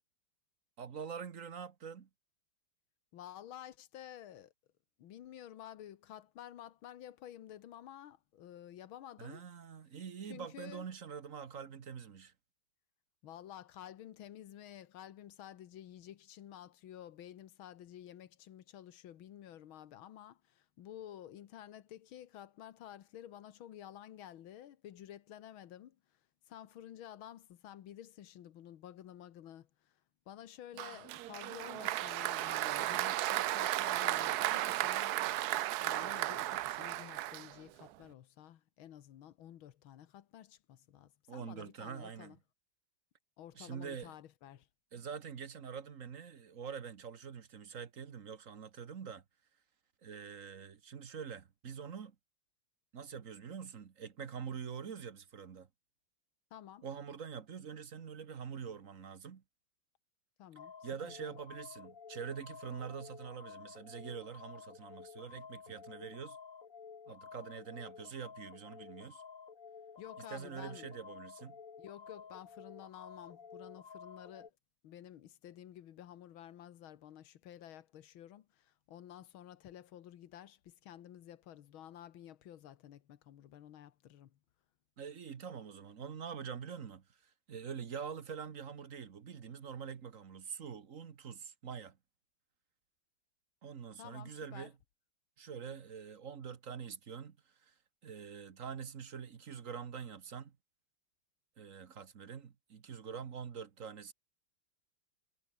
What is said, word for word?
Ablaların gülü ne yaptın? Vallahi işte bilmiyorum abi katmer matmer yapayım dedim ama e, yapamadım. Ha, iyi iyi bak ben de Çünkü onun için aradım ha, kalbin temizmiş. vallahi kalbim temiz mi? Kalbim sadece yiyecek için mi atıyor? Beynim sadece yemek için mi çalışıyor? Bilmiyorum abi ama bu internetteki katmer tarifleri bana çok yalan geldi ve cüretlenemedim. Sen fırıncı adamsın, sen bilirsin şimdi bunun bug'ını magını. Bana şöyle tavsiye verirsen yani bilinçli katmerler gerçekten yani nedir? İki kişinin bir hafta yiyeceği katmer olsa en azından on dört tane katmer çıkması lazım. Sen bana bir on dört tane tane ortalama, aynen. ortalama bir Şimdi tarif ver. e, zaten geçen aradım beni. O ara ben çalışıyordum, işte müsait değildim. Yoksa anlatırdım da. E, şimdi şöyle biz onu nasıl yapıyoruz biliyor musun? Ekmek hamuru yoğuruyoruz ya biz fırında. Tamam, O hamurdan yapıyoruz. Önce senin öyle bir hamur yoğurman lazım. tamam. Ya da şey yapabilirsin. Çevredeki fırınlardan satın alabilirsin. Mesela bize geliyorlar, hamur satın almak istiyorlar. Ekmek fiyatına veriyoruz. Artık kadın evde ne yapıyorsa yapıyor. Biz onu bilmiyoruz. Yok İstersen abi öyle bir ben şey de yapabilirsin. yok yok ben fırından almam. Buranın fırınları benim istediğim gibi bir hamur vermezler bana. Şüpheyle yaklaşıyorum. Ondan sonra telef olur gider. Biz kendimiz yaparız. Doğan abin yapıyor zaten ekmek hamuru. Ben ona yaptırırım. E, iyi tamam o zaman. Onu ne yapacağım biliyor musun? E, öyle yağlı falan bir hamur değil bu. Bildiğimiz normal ekmek hamuru. Su, un, tuz, maya. Ondan sonra Tamam, güzel bir süper. şöyle e, on dört tane istiyorsun. E, tanesini şöyle iki yüz gramdan yapsan, e, katmerin iki yüz gram on dört tanesi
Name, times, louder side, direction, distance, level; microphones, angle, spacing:
voice 1, 0.8-2.1 9.2-12.3 41.3-42.4 43.5-44.1 44.9-49.2 50.0-52.1 52.9-55.7 56.8-59.4 60.8-66.4 67.1-69.2 70.3-71.6 85.0-92.0 93.6-94.7 95.4-97.7 98.0-100.6 101.6-104.1, right 7 dB, 45° right, 1.4 m, -45 dB
voice 2, 3.1-4.5 5.0-9.4 10.3-10.9 13.2-26.0 26.5-30.0 30.3-35.3 35.8-42.4 43.4-44.7 56.5-56.9 60.4-61.4 70.0-70.9 71.8-74.5 74.8-84.4 94.0-94.7, left 11 dB, 75° left, 1.9 m, -52 dB
Applause, 30.8-37.9, right 15 dB, 80° right, 0.8 m, -35 dB
sound 1, 60.6-74.5, left 6 dB, 40° left, 1.9 m, -52 dB
omnidirectional pair, 2.3 m